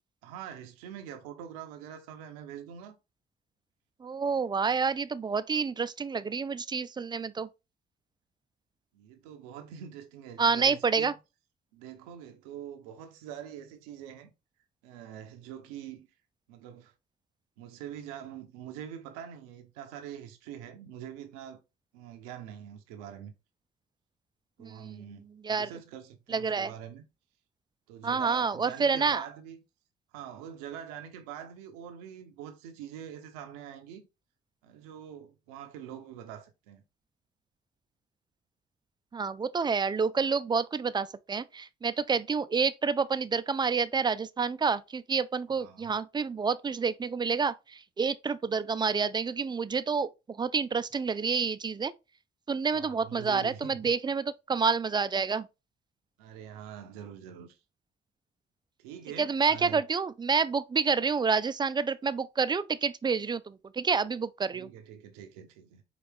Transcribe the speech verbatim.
हाँ, हिस्ट्री में क्या, फोटोग्राफ वगैरह सब है, मैं भेज दूंगा। ओ वाह यार, ये तो बहुत ही इंटरेस्टिंग लग रही है मुझे चीज सुनने में तो। ये तो बहुत ही इंटरेस्टिंग है, आना अगर ही हिस्ट्री पड़ेगा। देखोगे तो बहुत सारी ऐसी चीजें हैं अ, जो कि मतलब मुझसे भी जा मुझे भी पता नहीं है, इतना सारे हिस्ट्री है, मुझे भी इतना अ, ज्ञान नहीं है उसके बारे में। तो हम हम्म यार, रिसर्च कर सकते हैं लग रहा उसके है। बारे में। तो हाँ हाँ, जगह और जाने फिर है के ना। बाद भी, हाँ, उस जगह जाने के बाद भी और भी बहुत सी चीजें ऐसे सामने आएंगी जो वहाँ के लोग भी बता सकते हैं। हाँ वो तो है यार, लोकल लोग बहुत कुछ बता सकते हैं। मैं तो कहती हूँ एक ट्रिप अपन इधर का मार आते हैं, राजस्थान का, क्योंकि अपन को हाँ यहाँ पे भी बहुत कुछ देखने को मिलेगा। एक ट्रिप उधर का मार आते हैं, क्योंकि मुझे तो बहुत ही इंटरेस्टिंग लग रही है ये चीजें। सुनने में तो हाँ, बहुत मजा मुझे आ रहा भी। है, तो मैं देखने में तो कमाल मजा आ जाएगा। अरे हाँ, जरूर जरूर। ठीक ठीक है। है, तो मैं क्या अ, करती हूँ, मैं बुक भी कर रही हूँ राजस्थान का ट्रिप, मैं बुक कर रही हूँ, टिकट्स भेज रही हूँ तुमको, ठीक है, अभी बुक कर रही हूँ। ठीक है ठीक है ठीक है ठीक है।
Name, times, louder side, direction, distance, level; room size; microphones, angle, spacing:
voice 1, 0.2-3.0 8.9-11.1 11.7-14.3 14.8-16.1 16.5-16.9 17.6-21.6 21.9-23.3 24.6-27.0 27.9-29.6 30.1-34.1 34.6-36.8 45.5-46.0 52.7-53.9 56.2-57.6 58.8-59.8 64.5-65.8, right 9 dB, 90° right, 0.7 m, -44 dB
voice 2, 4.0-7.5 10.4-11.1 24.6-24.8 25.4-25.7 26.3-26.7 28.0-29.2 39.1-47.5 48.0-51.9 52.5-55.5 59.2-64.7, right 5 dB, 25° right, 0.4 m, -28 dB
4.8 x 2.5 x 3.5 m
supercardioid pair, 60°, 19 cm